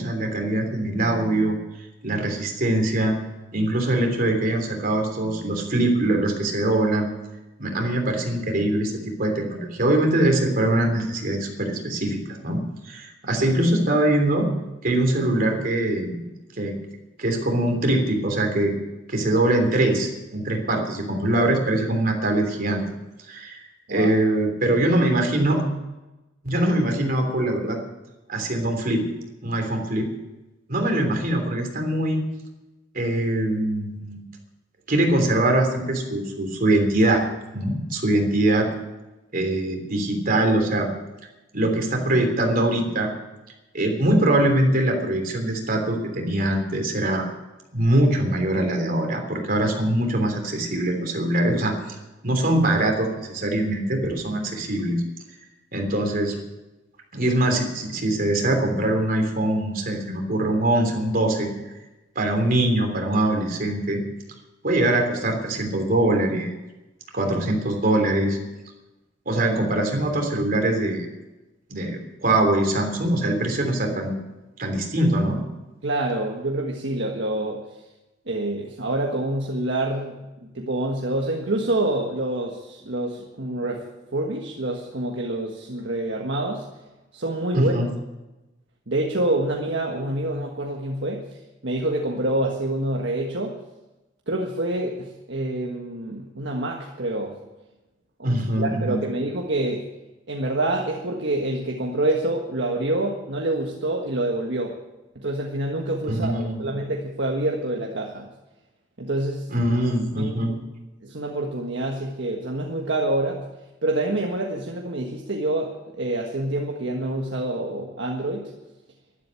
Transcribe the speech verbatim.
sea, la calidad en el audio, la resistencia, e incluso el hecho de que hayan sacado estos, los flip, los que se doblan. A mí me parece increíble este tipo de tecnología. Obviamente debe ser para unas necesidades súper específicas, ¿no? Hasta incluso estaba viendo que hay un celular que, que, que es como un tríptico, o sea, que, que se dobla en tres, en tres partes, y cuando lo abres parece como una tablet gigante. Eh, pero yo no me imagino, yo no me imagino Apple, la verdad, haciendo un flip, un iPhone flip. No me lo imagino porque está muy... Eh, quiere conservar bastante su, su, su identidad, ¿no? Su identidad eh, digital, o sea, lo que está proyectando ahorita. Eh, muy probablemente la proyección de estatus que tenía antes era mucho mayor a la de ahora, porque ahora son mucho más accesibles los celulares. O sea, no son baratos necesariamente, pero son accesibles. Entonces, y es más, si, si se desea comprar un iPhone, no sé, se me ocurre un once, un doce, para un niño, para un adolescente, puede llegar a costar trescientos dólares, cuatrocientos dólares. O sea, en comparación a otros celulares de, de Huawei y Samsung, o sea, el precio no está tan, tan distinto, ¿no? Claro, yo creo que sí. Lo, lo, eh, ahora con un celular tipo once, doce, incluso los, los refurbished, los, como que los rearmados, son muy buenos. Ujú. De hecho, una amiga, un amigo, no me acuerdo quién fue, me dijo que compró así uno rehecho. Creo que fue eh, una Mac, creo, o un Ujú, celular, pero que me ujú. dijo que en verdad es porque el que compró eso lo abrió, no le gustó y lo devolvió. Entonces al final nunca fue usado, Mm, solamente que fue abierto de la caja. Entonces mm, ujú. sí, es una oportunidad, así que, o sea, no es muy caro ahora, pero también me llamó la atención lo que me dijiste. Yo eh, hace un tiempo que ya no he usado Android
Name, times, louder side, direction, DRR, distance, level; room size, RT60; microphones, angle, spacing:
voice 1, 0.0-3.1 3.5-7.1 7.6-8.9 9.2-14.5 14.8-16.2 16.6-16.8 17.2-18.8 19.1-22.8 23.3-25.7 26.4-27.8 28.3-29.0 29.4-30.1 30.7-32.2 32.9-34.2 34.9-37.2 37.5-38.7 39.3-40.9 41.5-43.1 43.7-47.3 47.7-51.9 52.2-55.0 55.7-56.3 57.1-61.5 62.1-64.0 64.6-66.5 67.1-68.4 69.2-71.1 71.7-74.2 74.6-75.4 87.5-87.9 98.2-99.0 106.1-106.7 109.5-110.5, right 1 dB, 50° right, 2 dB, 3.4 m, -23 dB
voice 2, 75.8-77.6 78.3-83.8 84.1-86.6 87.1-87.8 88.9-91.2 91.6-93.5 94.3-97.4 98.2-99.8 100.3-104.8 105.1-108.3 109.0-109.5 110.2-110.6 111.0-113.4 113.8-115.7 116.0-118.5, right 1 dB, 65° right, 0 dB, 1.6 m, -27 dB
12.0 x 12.0 x 8.3 m, 1.0 s
head